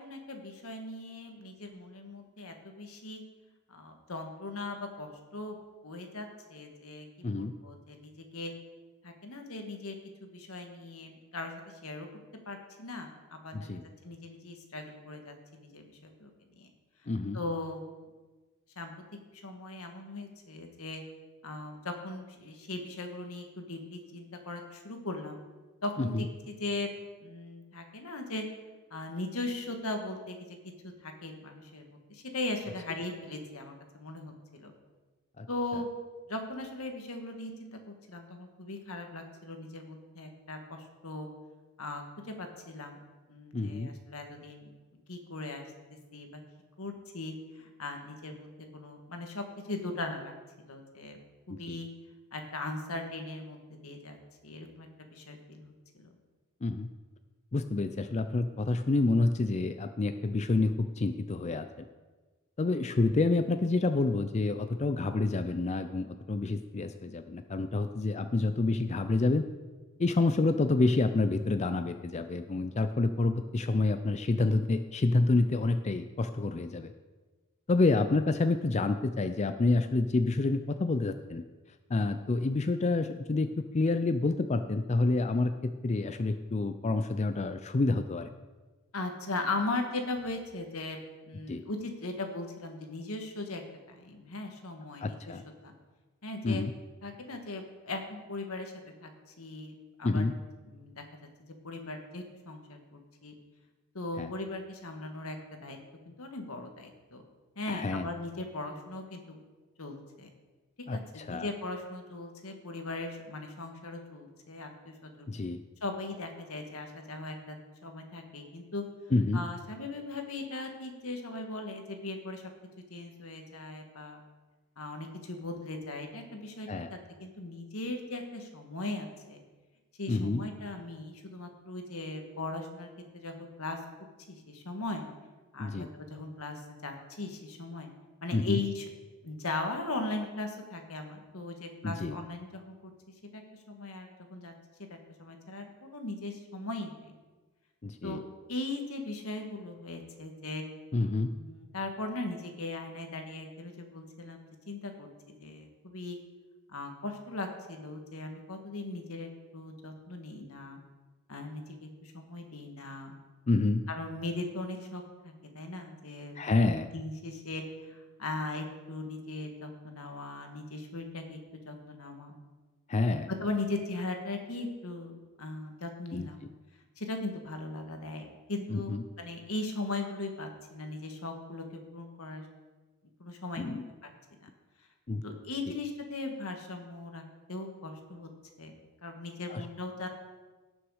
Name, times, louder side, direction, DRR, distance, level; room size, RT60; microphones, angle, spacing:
voice 1, 0.0-3.2 3.7-5.6 5.8-7.0 7.4-8.5 9.0-12.1 12.5-13.7 14.0-16.7 17.3-17.8 18.7-18.9 19.4-21.0 21.4-25.4 25.8-26.9 27.2-28.4 28.9-30.6 30.8-31.8 32.1-34.3 34.6-34.7 35.5-35.9 36.3-41.3 41.8-43.0 43.3-44.7 45.1-45.6 46.1-46.4 46.8-50.3 50.6-51.2 51.5-51.9 52.3-53.6 53.8-54.2 54.4-55.7 56.0-56.1 88.9-91.0 91.3-93.6 93.9-95.3 95.6-95.7 96.2-96.6 97.0-98.7 99.0-99.1 99.4-100.3 100.6-101.0 101.6-103.3 103.9-105.8 106.0-107.2 107.5-109.4 109.8-110.3 110.9-111.0 111.3-115.4 115.8-117.6 117.8-118.8 119.3-122.4 122.9-124.2 124.8-129.4 130.0-132.9 133.1-133.8 134.3-135.0 135.5-137.9 138.2-138.9 139.2-142.9 143.3-143.4 143.7-144.5 144.9-147.2 148.0-148.2 148.5-150.6 151.3-155.1 155.4-156.2 156.7-160.8 161.3-163.1 163.9-166.5 166.9-171.4 171.6-172.4 173.3-176.4 177.0-182.4 183.2-184.1 184.4-184.5 185.2-188.3 188.6-188.7 189.0-190.1, left 2 dB, 85° left, 4 dB, 1.6 m, -39 dB
voice 2, 17.1-17.4 26.0-26.2 35.4-35.5 43.5-43.9 51.5-51.8 56.6-56.9 57.5-61.7 62.6-69.4 70.0-76.9 77.7-81.4 81.9-83.5 83.7-85.5 85.8-88.3 91.5-91.6 95.0-95.4 96.4-96.7 100.0-100.3 104.2-104.3 107.7-108.1 110.9-111.0 111.3-111.5 115.3-115.6 119.1-119.4 126.7-126.9 130.1-130.4 135.6-135.9 138.3-138.6 141.8-142.2 147.8-148.2 150.9-151.3 163.5-163.8 166.4-166.9 172.9-173.3 176.1-176.3 178.7-179.0 183.6-183.9 185.1-185.2 189.5-189.6, left 3 dB, 30° left, 9 dB, 0.4 m, -28 dB
17.5 x 6.2 x 4.9 m, 1.3 s
head